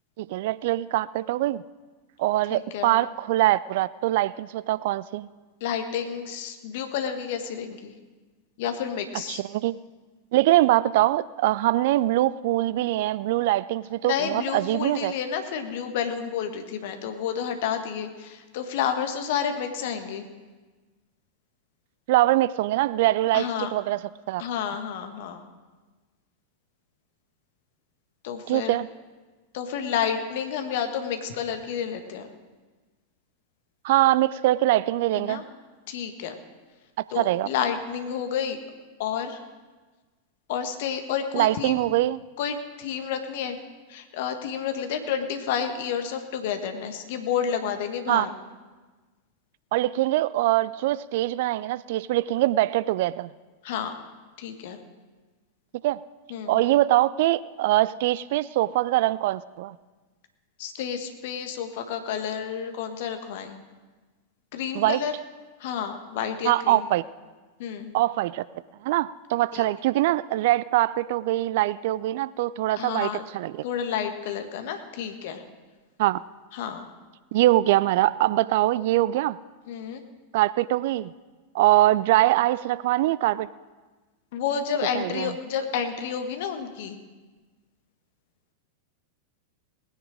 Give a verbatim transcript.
ठीक है, red colour की कारपेट हो गई। और पार्क खुला है पूरा, तो लाइटिंग्स बताओ कौन सी। लाइटिंग्स ब्लू कलर की कैसी रहेंगी, या फिर मिक्स। अच्छी रहेंगी, लेकिन एक बात बताओ, अ, हमने ब्लू फूल भी लिए हैं, ब्लू लाइटिंग्स भी, तो नहीं, बहुत ब्लू अजीब फूल नहीं हो नहीं लिए जाएगा। ना, फिर ब्लू बैलून बोल रही थी मैं, तो वो तो हटा दिए। तो फ्लावर्स तो सारे मिक्स आएंगे। फ्लावर मिक्स होंगे ना, ग्रेनुलाइट स्टिक हाँ वगैरह सब तरह। हाँ हाँ हाँ। तो ठीक फिर है। तो फिर लाइटनिंग हम या तो मिक्स कलर की ले लेते हैं, हाँ, मिक्स करके लाइटिंग ले है लेंगे। ना। ठीक है। तो अच्छा रहेगा। लाइटनिंग हो गई। और और स्टे और कोई लाइटिंग थीम, हो गई। कोई थीम रखनी है। थीम रख लेते हैं twenty five years of togetherness, ये बोर्ड लगवा देंगे बाहर। हाँ, और लिखेंगे, और जो स्टेज बनाएंगे ना, स्टेज पे लिखेंगे बेटर टुगेदर। हाँ ठीक है। ठीक है। हम्म। और ये बताओ कि स्टेज पे सोफा का रंग कौन सा हुआ। स्टेज पे सोफा का कलर कौन सा रखवाएं, क्रीम वाइट। कलर। हाँ, वाइट या हाँ, of cream. White. Hmm. Of white रख देते हैं, है ना। तो अच्छा लगे, ठीक। क्योंकि ना रेड कारपेट हो गई, लाइट हो गई ना, तो थोड़ा सा वाइट हाँ, अच्छा लगेगा। थोड़ा लाइट कलर का ना, ठीक है। हाँ, हाँ। ये हो गया हमारा। अब बताओ, ये हो गया, हम्म। कारपेट हो गई। और ड्राई आइस रखवानी है कारपेट वो जब के साइड एंट्री में। जब एंट्री होगी ना उनकी,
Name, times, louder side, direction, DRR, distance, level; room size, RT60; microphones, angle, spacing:
voice 1, 0.2-1.6 2.2-5.3 9.3-9.8 10.3-15.1 22.1-24.4 28.5-28.9 33.8-35.4 37.2-37.5 41.3-42.2 48.1-48.3 49.7-53.3 55.8-56.0 56.5-59.8 64.7-65.0 66.4-67.0 67.9-68.4 68.8-73.6 76.0-76.2 77.3-79.4 80.3-81.1 81.5-83.5 84.9-85.3, right 16 dB, 50° right, 18 dB, 0.3 m, -23 dB
voice 2, 2.5-2.9 5.6-7.9 8.6-9.4 14.0-20.2 23.3-23.7 24.4-25.4 28.2-28.7 29.5-32.3 35.2-35.4 35.9-36.3 37.1-38.6 39.0-39.4 40.5-41.8 42.4-43.6 43.9-48.3 53.6-53.9 54.4-54.8 56.3-56.6 60.6-63.6 64.5-65.1 65.6-66.8 67.6-67.9 69.5-69.6 72.7-73.2 73.6-75.4 76.5-76.9 79.7-80.0 84.3-87.0, left 8 dB, 50° left, 7 dB, 1.5 m, -30 dB
19.5 x 9.7 x 5.0 m, 1.3 s
figure-of-eight pair, 90°, 0 cm